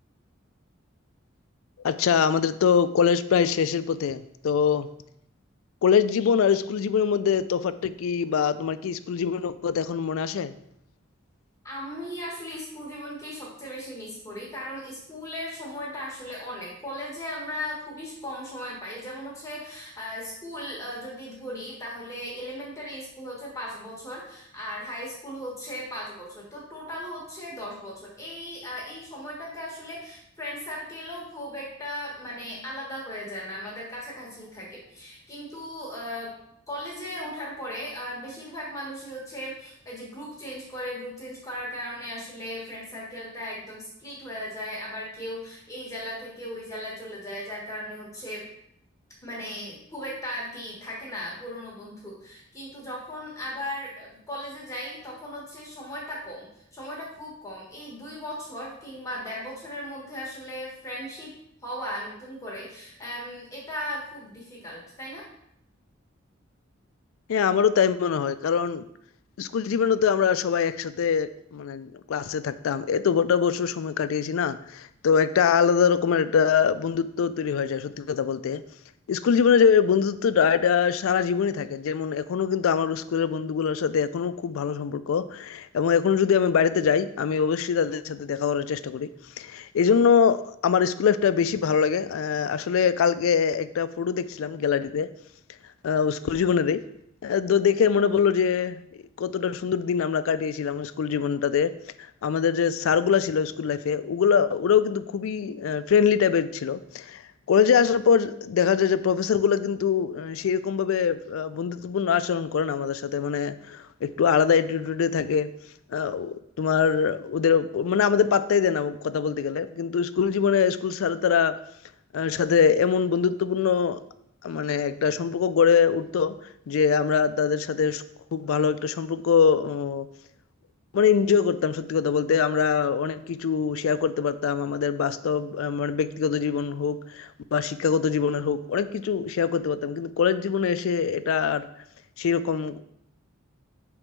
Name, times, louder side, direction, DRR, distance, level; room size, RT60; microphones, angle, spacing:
voice 1, 1.8-4.9 5.8-10.5 67.3-68.8 69.4-78.6 79.1-89.1 89.4-95.1 95.8-96.8 97.2-101.7 102.2-107.2 107.5-115.5 115.9-121.6 122.1-124.0 124.4-126.3 126.7-128.0 128.3-130.1 130.9-141.7 142.2-142.8, left 7 dB, 80° left, 14 dB, 0.4 m, -23 dB
voice 2, 11.6-36.3 36.7-48.4 49.2-61.3 61.6-65.3, equal, 15° left, -5 dB, 1.5 m, -37 dB
6.2 x 3.8 x 4.5 m, 0.74 s
head